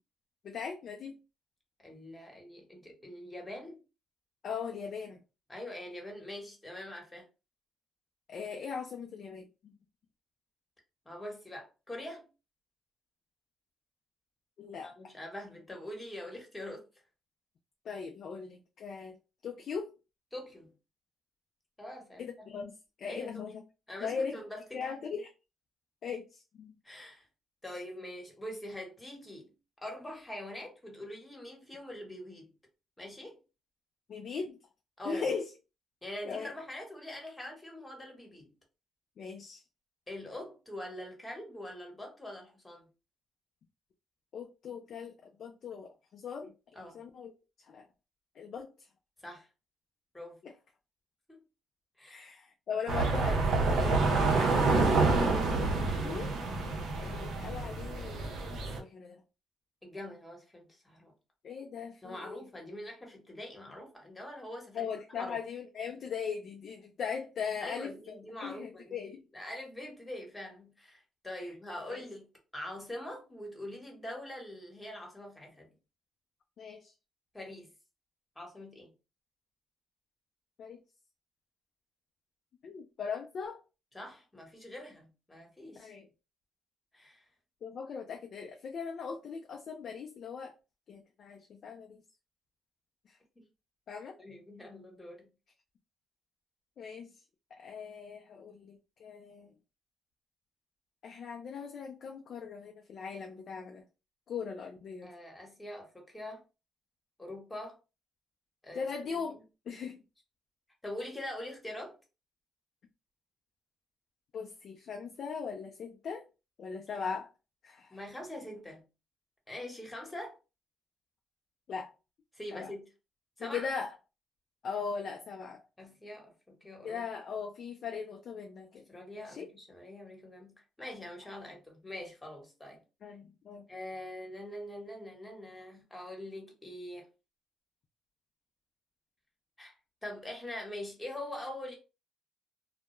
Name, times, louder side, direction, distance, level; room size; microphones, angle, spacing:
voice 1, 0.4-1.2 4.4-5.2 8.3-9.7 14.6-15.1 17.8-19.2 19.4-19.9 22.2-23.6 24.0-24.4 24.7-25.3 26.0-26.7 34.1-34.6 35.0-35.5 36.2-36.5 39.2-39.6 44.3-45.1 45.4-46.5 46.9-47.3 47.7-47.8 48.4-48.7 50.4-50.5 52.1-56.3 57.0-59.2 61.4-62.4 64.7-69.2 71.4-71.5 71.9-72.0 76.6-76.9 80.6-80.8 82.6-83.6 85.8-86.1 87.6-90.5 90.9-92.0 93.1-93.2 93.9-94.2 96.8-97.1 97.5-99.6 101.0-103.8 104.3-105.1 108.7-109.4 109.7-110.0 114.3-116.3 116.6-117.3 117.6-118.0 121.7-121.9 122.5-122.7 123.4-123.9 124.6-125.6 126.8-128.8 129.2-129.5 133.0-133.6, left 6 dB, 60° left, 0.4 m, -39 dB
voice 2, 1.8-3.8 5.5-7.3 11.0-12.3 14.8-16.8 20.3-20.7 21.8-22.5 23.1-23.3 23.9-24.9 26.8-27.3 27.6-29.5 29.8-32.5 33.0-33.4 35.0-35.3 36.0-38.6 40.1-42.9 46.7-47.0 49.2-49.5 50.1-50.4 51.3-51.4 52.0-52.2 53.4-54.0 59.8-61.1 62.0-64.8 65.2-65.4 67.6-69.0 69.3-72.3 72.5-75.7 77.3-77.7 78.4-78.9 83.9-85.9 86.9-87.3 93.4-93.5 94.2-95.3 105.0-106.4 107.2-107.8 108.6-109.2 110.8-112.0 116.9-117.0 117.9-118.8 119.5-120.4 122.3-122.9 123.4-123.7 125.8-127.0 128.9-132.8 133.7-137.1 139.6-139.7 140.0-141.7, left 1 dB, 15° left, 1.0 m, -44 dB
sound 1, 52.9-58.8, right 3 dB, 75° right, 0.5 m, -28 dB
2.2 x 2.0 x 3.0 m
cardioid pair, 90°, 0 cm